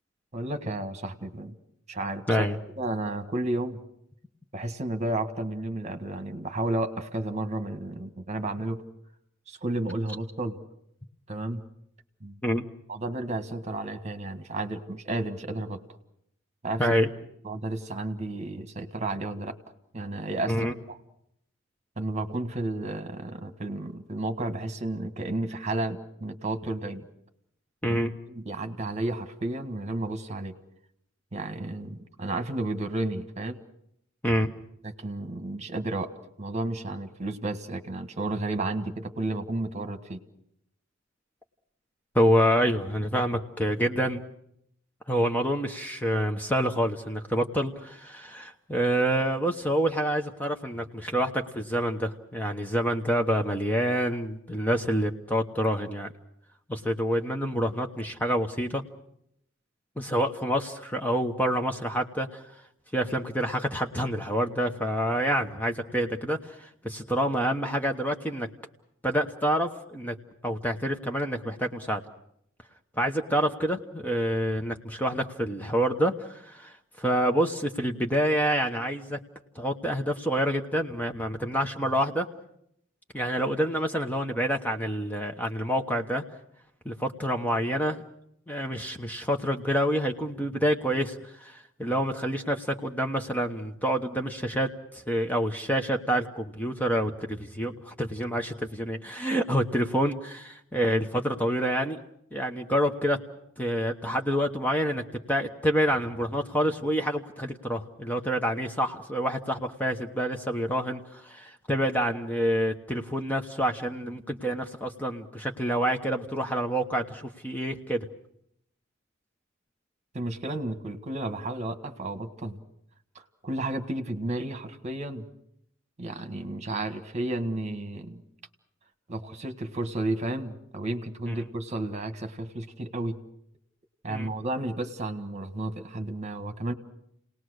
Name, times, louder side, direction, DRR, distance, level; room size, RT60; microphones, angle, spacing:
voice 1, 0.3-1.5 1.9-2.5 2.8-3.8 4.5-8.8 9.5-10.6 11.3-11.6 12.2-12.4 12.9-15.8 16.6-17.0 17.4-19.5 19.9-21.0 22.0-27.0 28.3-30.5 31.3-33.6 34.8-36.1 36.4-40.2 120.1-122.6 123.1-125.2 126.0-128.2 129.1-133.2 134.0-136.7, right 2 dB, 35° right, 8 dB, 1.7 m, -32 dB
voice 2, 27.8-28.1 34.2-34.5 42.1-44.2 45.1-56.1 56.7-58.8 60.0-62.4 62.9-68.5 69.0-70.1 70.4-72.0 73.0-79.2 79.6-82.3 83.1-86.2 86.8-88.0 88.5-102.0 102.3-103.2 103.6-118.1 134.1-134.3, equal, 10° left, 4 dB, 1.0 m, -27 dB
30.0 x 19.0 x 6.5 m, 0.73 s
head